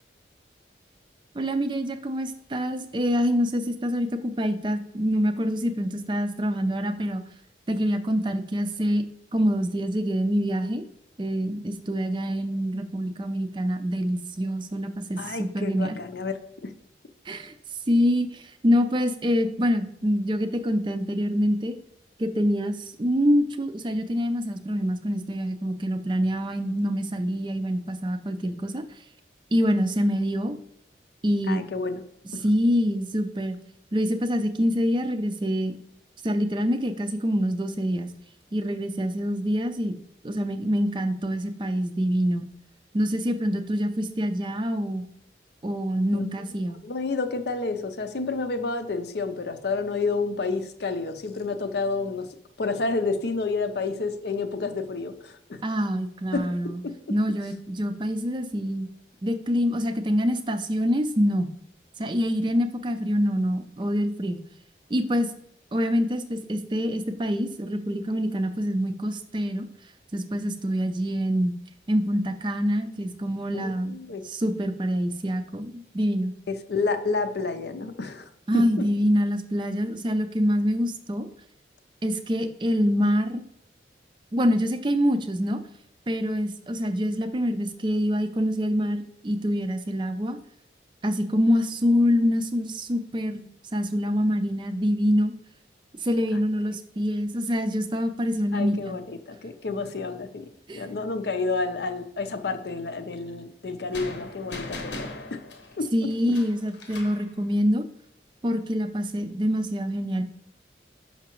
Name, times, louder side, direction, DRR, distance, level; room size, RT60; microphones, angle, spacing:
voice 1, 1.3-7.2 7.7-9.0 9.3-10.9 11.2-16.0 17.3-17.5 17.9-21.7 22.2-28.8 29.5-30.6 31.2-31.7 32.4-33.6 33.9-35.7 36.2-38.1 38.5-40.0 40.2-42.5 42.9-45.0 45.6-46.8 55.6-56.8 57.1-58.9 59.2-61.5 62.0-64.4 64.9-65.3 65.7-69.7 70.1-71.6 71.9-74.0 74.2-76.3 78.5-81.3 82.0-83.4 84.3-85.6 86.1-90.4 91.0-93.5 93.7-95.3 96.0-99.0 100.7-100.9 105.9-107.8 108.4-110.2, equal, 25° right, 8 dB, 0.4 m, -25 dB
voice 2, 15.2-16.3 31.5-32.0 46.1-46.2 46.8-52.3 52.6-55.6 56.3-56.4 73.5-74.2 76.5-78.8 98.5-105.4 105.8-106.1, left 3 dB, 70° left, 8 dB, 0.6 m, -29 dB
sound 1, 103.9-107.3, left 2 dB, 90° left, 1.0 m, -39 dB
5.9 x 5.7 x 3.0 m, 0.70 s
head